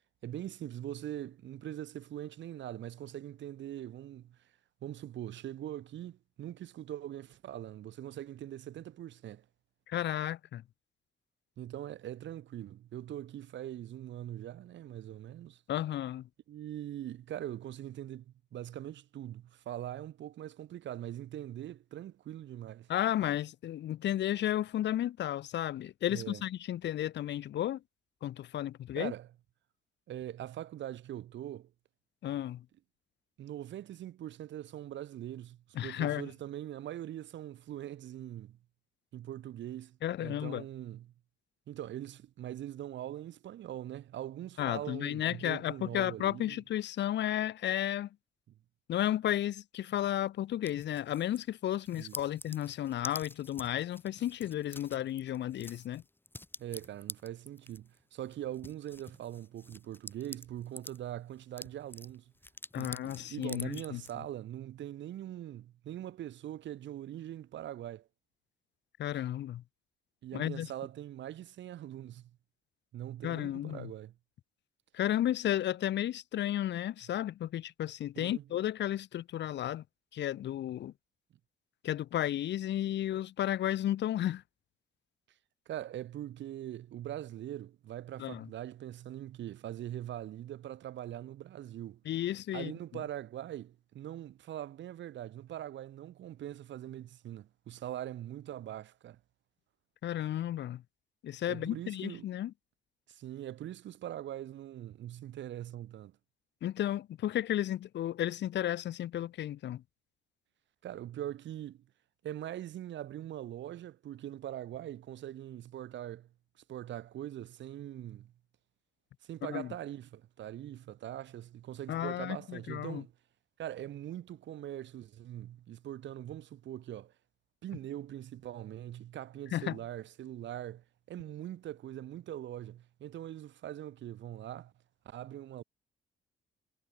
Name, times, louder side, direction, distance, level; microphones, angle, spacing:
voice 1, 0.2-4.4 4.8-9.4 11.6-15.6 16.5-22.9 26.1-26.4 28.9-29.3 30.1-31.7 33.4-38.6 39.1-41.1 41.7-46.6 52.0-52.2 56.6-62.3 62.8-68.1 70.2-72.3 72.9-74.1 78.2-78.5 85.7-92.0 92.5-99.2 101.5-102.3 103.1-106.2 110.8-111.8 112.2-116.3 116.7-118.3 119.2-123.1 123.6-127.1 127.6-134.7 135.0-135.6, right 12 dB, 65° right, 1.2 m, -42 dB
voice 2, 9.9-10.6 15.7-16.3 22.9-27.8 28.2-29.1 32.2-32.6 35.7-36.3 40.0-40.6 44.6-48.1 48.9-56.0 62.7-64.0 69.0-69.6 70.3-70.7 73.2-73.9 74.9-79.8 80.1-80.9 81.8-84.4 88.2-88.5 92.1-92.7 100.0-100.8 101.2-102.5 106.6-109.8 119.5-119.7 121.9-123.0 129.5-129.8, left 12 dB, 60° left, 0.8 m, -33 dB
pillboardplastic handlingnoises tear, 50.6-51.5 51.8-61.0 61.4-64.1, left 1 dB, 10° left, 6.3 m, -47 dB
cardioid pair, 95°, 21 cm